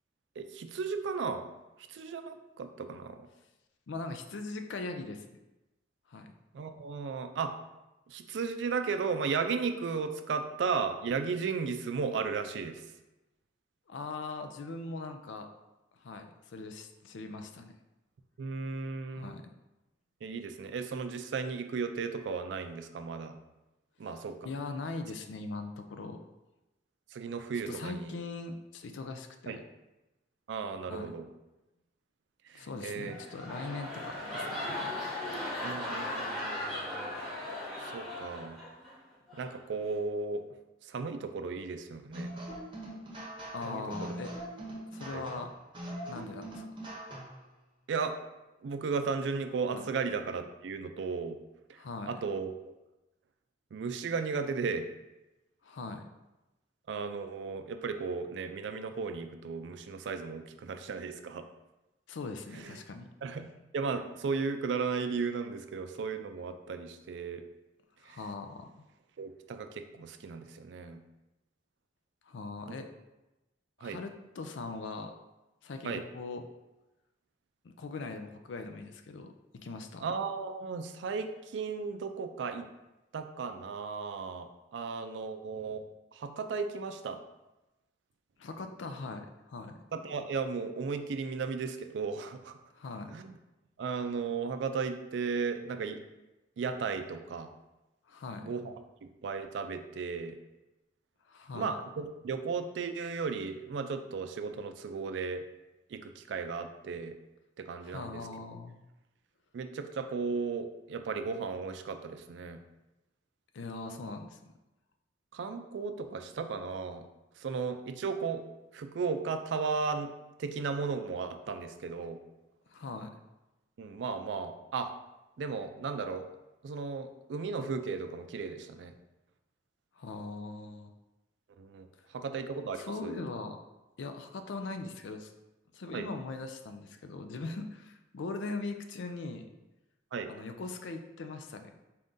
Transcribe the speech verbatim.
え、羊かな？羊じゃなかったかな？まあなんか羊かヤギですね。はい。あーあ、羊だけど、まあ、ヤギ肉を使ったヤギジンギスもあるらしいです。ああ、自分もなんか、はい、それで知知りましたね。うーん。はい。え、いいですね。え、その実際に行く予定とかはないんですか、まだ。まあ、そうか。いやー、ないですね、今のところ。次の冬ちょっと最とかに。近、ちょっと忙しくて、はい。ああ、なるほはい。ど。そうですね、ちょっとえ来年とかですかね。ー、うーん、そうか。なんかこう、寒いところいいですよね。寒いところ。ああ、え、それはい。は、なんでなんですか？いや、僕が単純にこう暑がりだからっていうのと、あはい。と、虫が苦手で、はい。あの、やっぱりこうね、南の方に行くと虫のサイズも大きくなるじゃないですか。そうですね、確かに。いやまあ、そういうくだらない理由なんですけど、そういうのもあったりして、は北が結構好きなんですよね。あ。はあ。え、はい。ハルトさんは最近旅はい。行、国内でも国外でもいいですけど、行きました？ああ、最近どこか行ったかな。あの、博多行きました。博多、はい、はい、博多、いやもう思いっきり南ですけど、はい、あの、博多行って、なんかい屋台とか、はい、ご飯いっぱい食べて、まあ、は旅行っていうより、まあちょっと仕事の都合で行く機会があってって感い、じなんですけど、はめちゃくちゃこう、やっぱりご飯美味しかったですね。あ。いやー、そうなんですね。観光とかしたかな。その、一応こう、福岡タワー的なものもあったんですけど、はうん、まあまあ、あ、でも、なんだろう、その、海の風景とかも綺麗でしたね。い、はあ。うん、博多行ったことあります？そういえば、いや、博多はないんですけど、そういえば今はい。思い出したんですけど、自分、ゴールデンウィーク中に、はい。あの、横須賀行ってましたね。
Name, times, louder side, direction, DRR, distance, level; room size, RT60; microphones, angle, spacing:
voice 1, 0.4-1.4 1.9-3.2 6.5-7.5 8.1-12.8 18.4-19.3 20.2-23.4 24.0-24.4 27.1-28.1 29.5-29.6 30.5-31.3 32.5-33.2 35.6-37.2 37.9-38.6 39.3-40.4 40.8-42.3 43.7-44.1 45.1-45.2 47.9-48.1 48.6-51.4 51.7-52.5 53.7-54.9 56.9-61.4 62.5-62.8 63.2-67.4 68.0-68.2 69.2-71.0 72.7-72.9 73.8-74.0 75.8-76.0 80.0-82.7 83.1-85.8 86.1-87.2 89.9-92.5 93.1-93.4 93.8-96.0 96.6-97.5 98.4-100.4 101.5-105.4 105.9-107.2 107.6-108.3 109.5-112.6 113.8-114.0 115.3-117.0 117.4-118.4 118.7-120.1 120.4-122.2 123.8-124.9 125.4-126.3 126.6-128.9 131.6-133.2 135.9-136.1 140.1-140.3, right 5 dB, 70° right, 7 dB, 0.4 m, -35 dB
voice 2, 3.9-5.4 6.1-6.3 13.9-15.5 16.0-17.7 19.1-19.4 24.4-26.2 27.7-29.6 30.9-31.1 32.5-35.0 43.5-44.3 44.9-45.5 46.1-46.6 49.7-49.8 51.7-52.1 55.6-56.1 62.1-63.1 68.0-68.7 72.3-72.9 73.8-75.1 75.6-76.4 77.6-79.3 79.6-80.1 88.4-89.8 92.7-93.1 98.1-98.5 101.3-101.7 107.8-108.8 113.5-114.4 122.7-123.1 129.9-130.9 132.8-133.6 134.0-135.3 135.7-139.5 140.3-141.7, left 3 dB, 85° left, 6 dB, 0.4 m, -40 dB
sound 1, 33.0-38.9 39.3-39.6, left 1 dB, ahead, 1.1 m, -37 dB
sound 2, 42.1-47.4, right 1 dB, 30° right, 0.8 m, -42 dB
4.3 x 2.6 x 3.6 m, 1.0 s
head